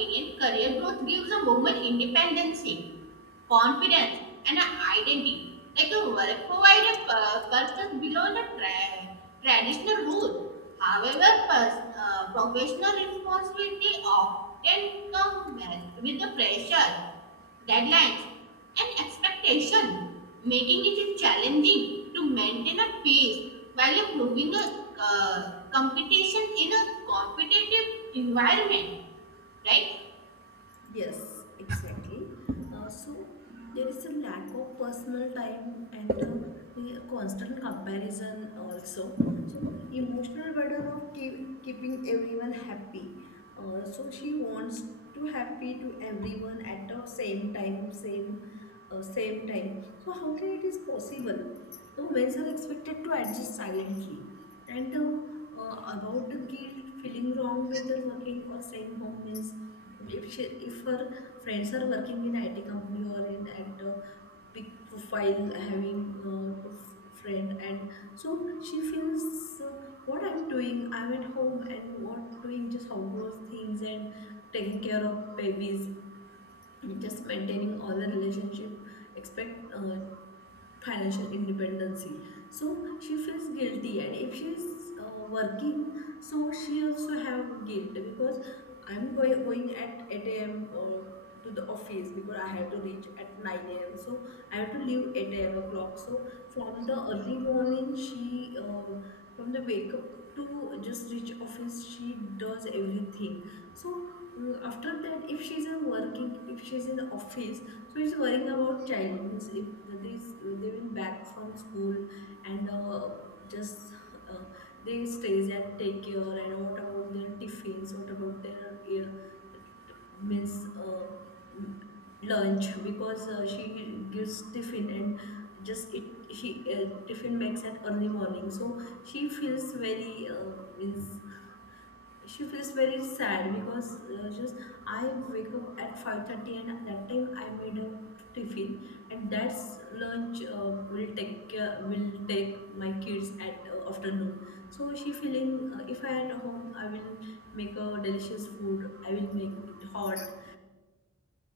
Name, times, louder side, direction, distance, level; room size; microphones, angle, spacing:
voice 1, 0.0-2.8 3.5-4.1 4.4-5.4 5.8-9.1 9.4-10.3 10.8-14.3 14.6-17.0 17.7-18.2 18.8-20.0 20.4-21.9 22.1-23.4 23.8-24.7 25.0-25.5 25.7-27.9 28.1-28.9 29.6-29.9 39.2-39.3 39.6-39.7, right 3 dB, 50° right, 1.1 m, -25 dB
voice 2, 30.8-33.4 33.7-36.4 36.7-39.2 39.5-39.6 39.9-44.9 45.1-48.6 48.9-51.6 52.0-54.3 54.7-59.5 59.8-64.2 64.5-76.0 76.8-80.2 80.8-91.1 91.4-100.1 100.4-119.3 119.9-121.2 121.5-121.8 122.2-131.5 131.8-131.9 132.2-138.0 138.3-150.6, left 2 dB, 80° left, 1.0 m, -34 dB
15.5 x 11.5 x 4.0 m
head